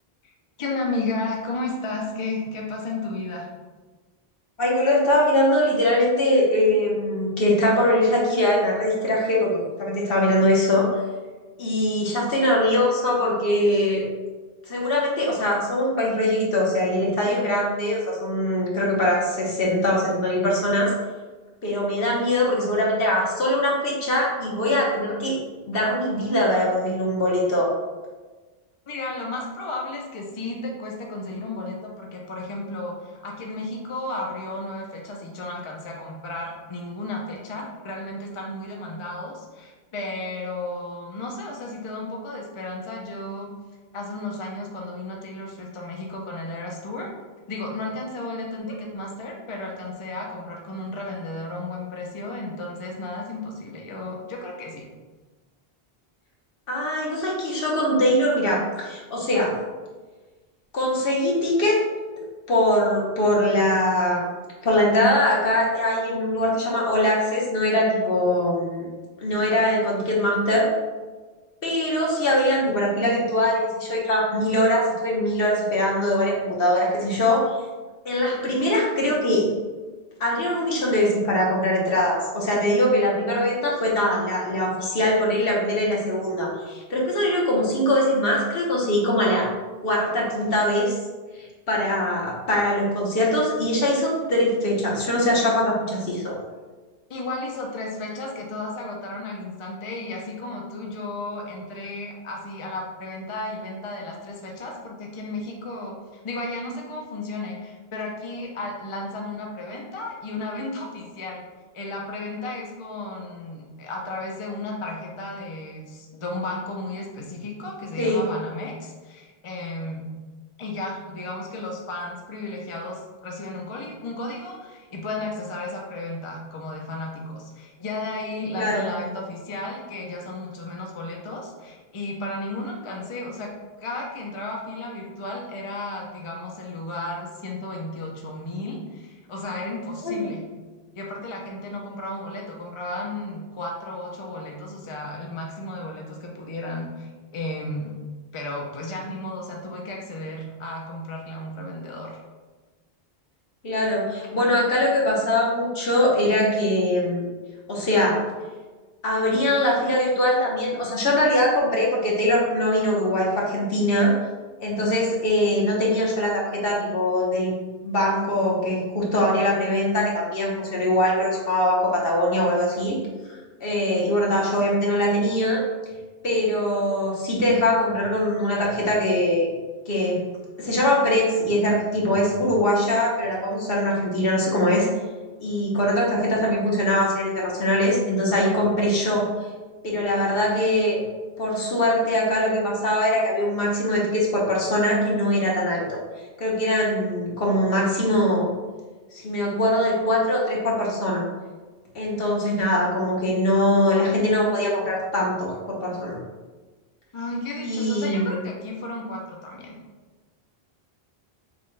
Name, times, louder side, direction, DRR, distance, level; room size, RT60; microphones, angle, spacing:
voice 1, 0.6-3.5 28.9-43.5 43.9-47.1 47.5-54.8 97.1-106.0 106.2-111.4 111.7-120.0 120.6-133.5 133.8-140.4 140.9-147.9 148.3-152.2 207.1-209.8, left 2 dB, 35° left, 0 dB, 0.6 m, -33 dB
voice 2, 4.6-10.9 11.6-14.1 14.7-20.9 21.6-25.4 25.7-27.7 56.7-59.6 60.7-61.8 62.5-64.3 64.6-68.9 69.2-70.7 71.6-77.6 78.0-79.5 80.2-89.5 89.8-91.0 91.3-96.4 118.0-118.2 128.5-128.8 140.0-140.3 153.6-157.2 157.7-158.2 159.0-164.1 164.6-167.5 167.8-173.0 173.3-175.6 176.2-179.5 179.9-180.2 180.6-184.9 185.4-189.3 189.8-191.0 191.4-196.0 196.4-198.5 199.1-201.2 201.9-206.2 207.6-208.4, left 1 dB, 65° left, -3 dB, 1.2 m, -22 dB
6.1 x 2.3 x 3.2 m, 1.3 s
omnidirectional pair, 1.0 m